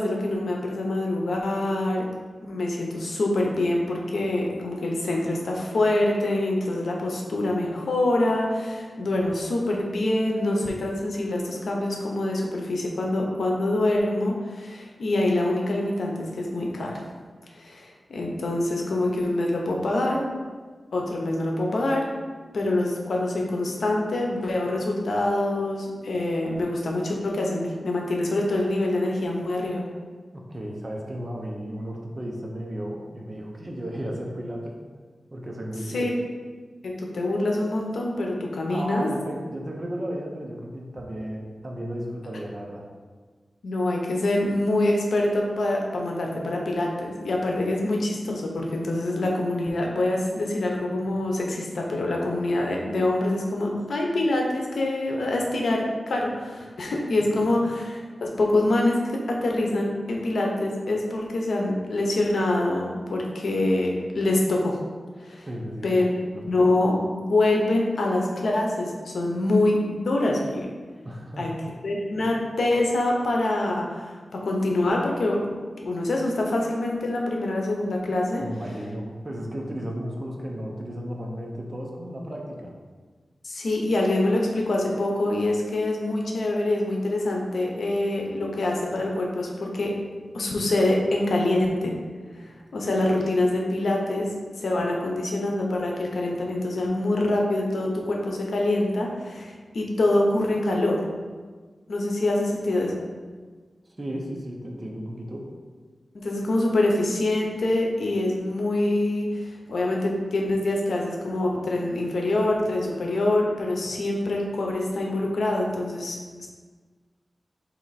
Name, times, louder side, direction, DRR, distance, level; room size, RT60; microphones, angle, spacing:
voice 1, 0.0-2.1 2.4-16.9 17.5-20.2 20.9-22.0 22.5-29.8 35.9-36.1 36.8-39.1 43.6-57.8 58.2-64.8 65.2-65.5 65.8-66.1 66.5-70.7 71.4-71.5 71.8-74.1 74.3-75.4 75.8-78.4 83.4-89.9 90.3-91.9 92.3-94.3 94.6-101.0 101.9-103.0 106.1-116.5, left 1 dB, 90° left, 0 dB, 0.7 m, -25 dB
voice 2, 30.3-34.7 35.3-36.1 38.7-42.8 57.2-57.3 65.4-66.0 66.3-66.4 71.0-71.5 78.4-82.8 104.0-105.5, equal, 35° right, 0 dB, 0.7 m, -34 dB
4.3 x 2.9 x 4.0 m, 1.5 s
wide cardioid pair, 100°, 0 cm